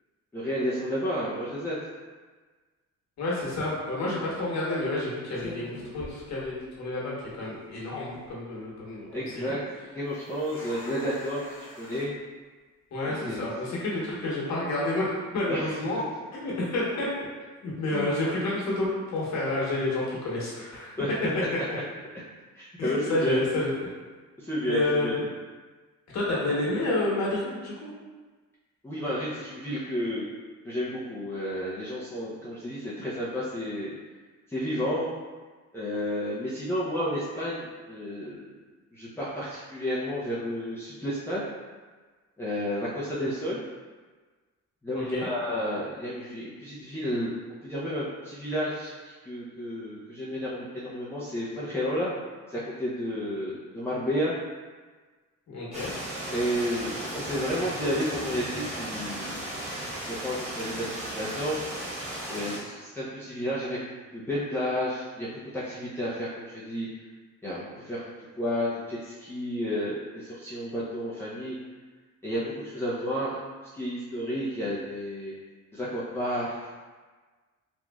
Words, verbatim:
Le réel descend là-bas, à G Z. Ouais, c'est ça. Bah, moi, j'ai pas trop regardé, mais ouais, j'ai vu qu'il y avait Game of Thrones qui avait été tourné là-bas, qui est quand même énorme comme, euh, comme, comme série. Exact. Game of Thrones, euh, Gladiator, si tu connais. Ouais, c'est ça. Mais c'est que des trucs que j'ai pas regardé, malheureusement. Mais euh, j'ai pris plein de photos pour faire rager les gens qui connaissent. Euh, Ça, j'ai, ça, j'ai fait. c'est Mais bien, c'est bien. euh, toi, t'as bien aimé euh, Madrid, du coup? Oui, Madrid, c'est une ville que, que j'aime beaucoup. Euh, les gens sont, comme je t'ai dit, c'est très sympa, c'est c'est vivant. Euh, mais sinon, moi, en Espagne, euh, je pars particulièrement vers le sud de l'Espagne, euh, la Costa del Sol, là où il y Ok. a, il y a une, fi- une petite ville, on peut dire même un petit village que, que, que j'aime énorme- énormément, c'est Fuengirola, c'est à côté de, de Marbella. Ok. Et je te conseille vraiment d'y aller pour ton été si, si tu penses sur les destinations. Euh, C'est un petit village avec de belles plages, il y a beaucoup d'activités à faire, comme je t'ai dit. Il y a- on peut faire du quad, du jet ski, euh, des sorties en bateau en famille. Et il y a beaucoup de choses à voir, tout ce qui est historique, il y a des, des aquaparks.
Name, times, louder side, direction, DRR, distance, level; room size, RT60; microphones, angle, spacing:
voice 1, 0.3-1.8 9.1-9.6 9.9-12.1 13.1-13.5 15.5-15.7 17.9-18.1 21.0-21.1 22.5-23.4 24.4-25.2 28.8-30.3 30.6-33.9 34.5-35.1 35.7-38.5 38.9-41.4 42.4-43.6 44.8-47.3 47.6-52.1 52.5-54.3 56.3-61.6 62.3-63.8 64.1-66.9 67.4-68.0 68.4-71.6 72.2-73.3 73.7-75.3 75.7-76.7, equal, 10° left, -10 dB, 0.5 m, -31 dB
voice 2, 3.2-9.1 9.3-9.5 12.9-16.0 16.3-17.1 17.6-21.0 21.5-21.8 22.8-23.9 24.6-25.3 26.1-27.9 44.9-45.3 55.5-55.9, left 2 dB, 65° left, -6 dB, 1.1 m, -29 dB
sound 1, 3.8-4.1 4.8-5.0 5.3-6.9 7.2-7.3 7.9-8.3 10.0-12.1, left 1 dB, 45° left, 0.9 m, -45 dB
sound 2, 55.7-62.6, right 1 dB, 25° right, 0.9 m, -36 dB
3.1 x 2.5 x 2.2 m, 1.4 s
cardioid pair, 90°, 30 cm